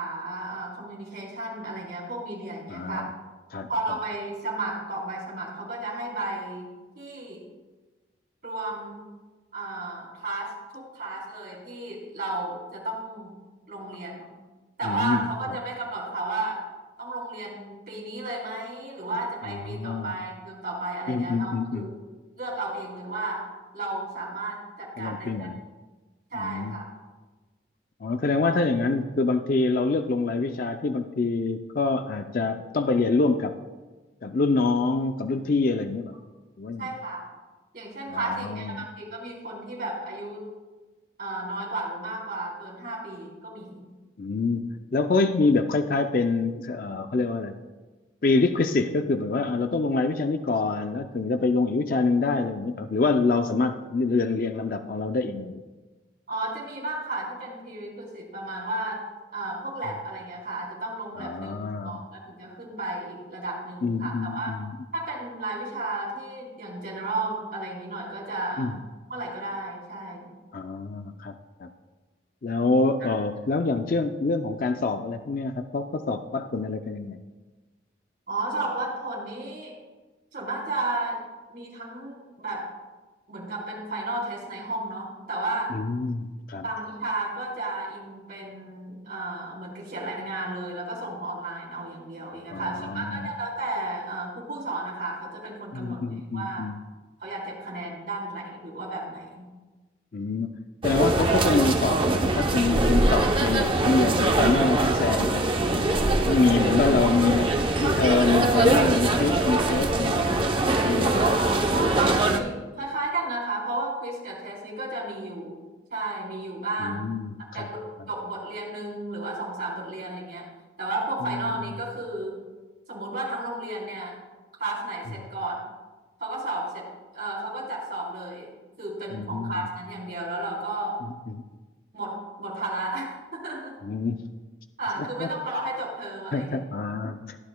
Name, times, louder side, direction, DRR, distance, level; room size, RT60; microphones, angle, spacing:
voice 1, 0.0-3.0 3.7-7.4 8.4-9.0 9.5-13.3 13.7-14.3 14.8-16.6 17.0-22.0 22.4-23.4 23.7-25.5 26.3-26.9 36.8-37.3 37.7-40.5 41.2-43.9 56.3-59.0 59.3-61.5 61.8-64.5 64.9-68.8 69.1-70.3 72.6-72.7 73.0-73.1 78.3-79.8 80.3-81.2 81.5-82.7 83.3-85.8 86.6-96.0 96.3-96.7 97.2-99.5 111.1-117.1 117.5-120.5 120.8-122.3 122.9-124.1 124.6-125.7 126.2-126.9 127.1-131.0 131.9-133.8 134.8-136.6, right 2 dB, 55° right, -4 dB, 3.7 m, -33 dB
voice 2, 2.7-3.1 3.5-3.7 14.9-15.2 19.5-20.1 21.1-21.9 25.0-25.6 26.3-26.8 28.0-33.5 34.2-36.1 36.6-36.9 38.1-38.8 44.2-47.5 48.2-55.6 61.2-62.0 63.8-64.8 68.6-68.7 70.5-71.3 71.6-71.7 72.4-77.2 85.7-86.6 92.5-93.3 95.7-96.8 100.1-100.5 100.8-106.0 106.3-107.5 107.8-110.5 110.8-111.1 116.8-117.7 129.1-129.6 131.3-131.4 133.8-134.2 135.2-135.3 136.3-137.4, left 3 dB, 50° left, 7 dB, 0.4 m, -26 dB
sound 1, 100.8-112.4, right 2 dB, 30° right, 0.7 m, -23 dB
16.0 x 10.5 x 2.2 m, 1.2 s
head